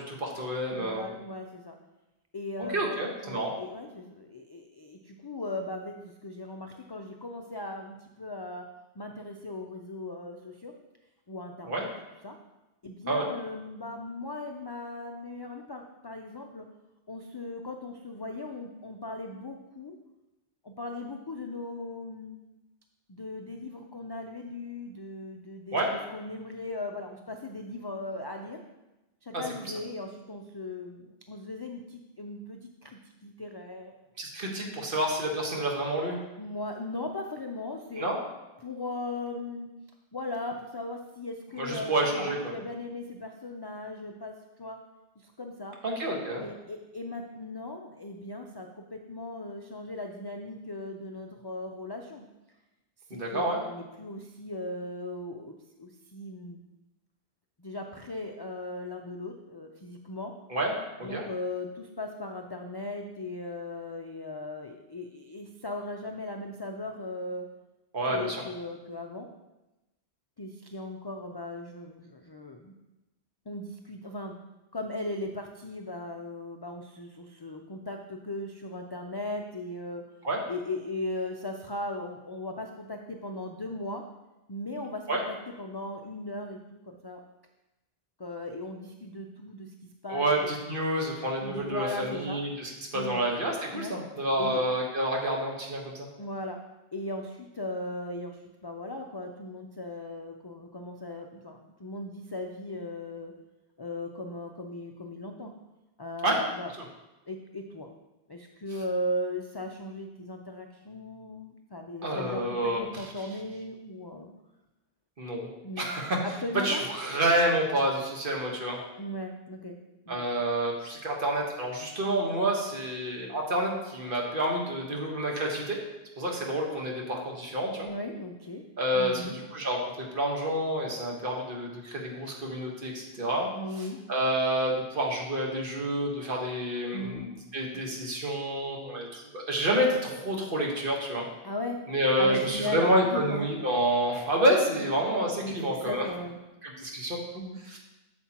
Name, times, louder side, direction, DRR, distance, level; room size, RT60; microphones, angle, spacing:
voice 1, 0.0-1.0 2.6-3.5 11.7-11.9 13.1-13.3 25.7-25.9 29.3-29.4 34.2-36.2 38.0-38.2 41.6-42.4 45.8-46.4 53.1-53.6 60.5-60.7 61.0-61.2 67.9-68.4 80.2-80.4 85.1-85.2 90.1-96.1 106.2-106.4 112.0-113.1 115.2-115.5 115.8-116.2 116.6-118.8 120.1-125.8 126.2-127.9 128.8-133.5 134.1-141.3 141.9-146.1 146.6-147.2 147.7-147.8, right 1 dB, 60° right, 0 dB, 1.5 m, -28 dB
voice 2, 0.7-1.8 2.3-8.6 9.0-10.7 11.3-11.9 12.2-12.4 12.8-16.7 17.1-20.0 20.6-22.4 23.1-28.6 29.2-33.9 36.4-38.1 38.6-39.7 40.1-44.8 45.2-45.8 46.4-52.3 53.1-56.6 57.6-60.3 61.0-67.5 68.1-69.3 70.4-72.7 73.5-74.4 74.7-80.0 80.5-84.0 84.5-87.2 88.2-89.7 90.0-90.5 91.4-92.4 92.9-93.2 93.7-93.9 94.4-94.6 96.2-96.6 96.9-103.3 103.8-105.5 106.0-106.7 107.3-107.9 108.3-114.3 115.6-115.9 116.2-116.8 119.0-119.8 120.1-120.3 127.8-128.6 128.9-129.4 133.5-134.0 136.9-137.2 137.7-137.9 141.4-141.8 142.2-143.5 144.8-144.9 145.4-146.4 147.3-147.6, left 2 dB, 40° left, 3 dB, 0.3 m, -38 dB
8.3 x 6.9 x 2.9 m, 1.0 s
omnidirectional pair, 1.0 m